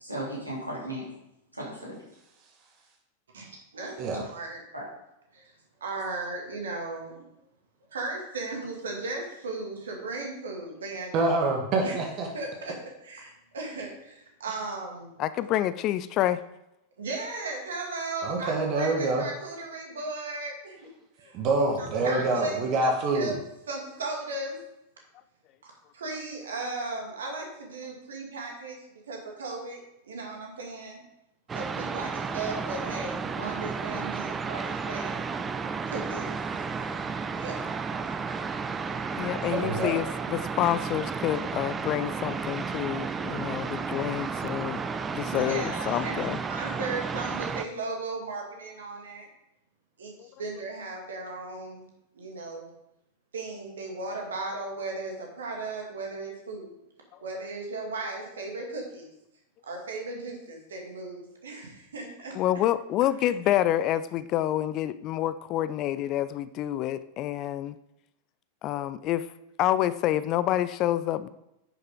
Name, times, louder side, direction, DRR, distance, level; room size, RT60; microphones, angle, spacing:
voice 1, 0.0-1.0 1.5-2.0 3.7-4.2 4.7-4.8, right 1 dB, 85° right, -4 dB, 3.2 m, -36 dB
voice 2, 3.3-4.6 5.3-5.4 5.8-7.3 7.9-11.3 11.8-11.9 12.3-12.7 13.0-15.1 17.0-20.8 21.2-21.3 21.8-23.3 23.7-24.6 25.6-28.8 29.1-29.8 30.1-31.0 31.5-35.2 35.9-36.3 37.4-37.6 45.3-49.3 50.0-51.9 52.2-52.7 53.3-56.7 57.2-59.1 59.6-62.3, right 3 dB, 65° right, 1 dB, 2.2 m, -36 dB
voice 3, 11.1-12.3 18.2-19.2 21.3-23.4 39.5-40.0, right 2 dB, 40° right, 2 dB, 1.5 m, -26 dB
voice 4, 15.2-16.4 38.4-38.5 39.2-44.8 45.1-46.4 50.2-50.3 62.3-67.7 68.6-69.3 69.6-71.3, left 12 dB, 35° left, 14 dB, 0.4 m, -28 dB
sound 1, 31.5-47.7, right 5 dB, 20° right, 0.5 m, -33 dB
10.0 x 6.5 x 3.7 m, 0.85 s
figure-of-eight pair, 90°, 0 cm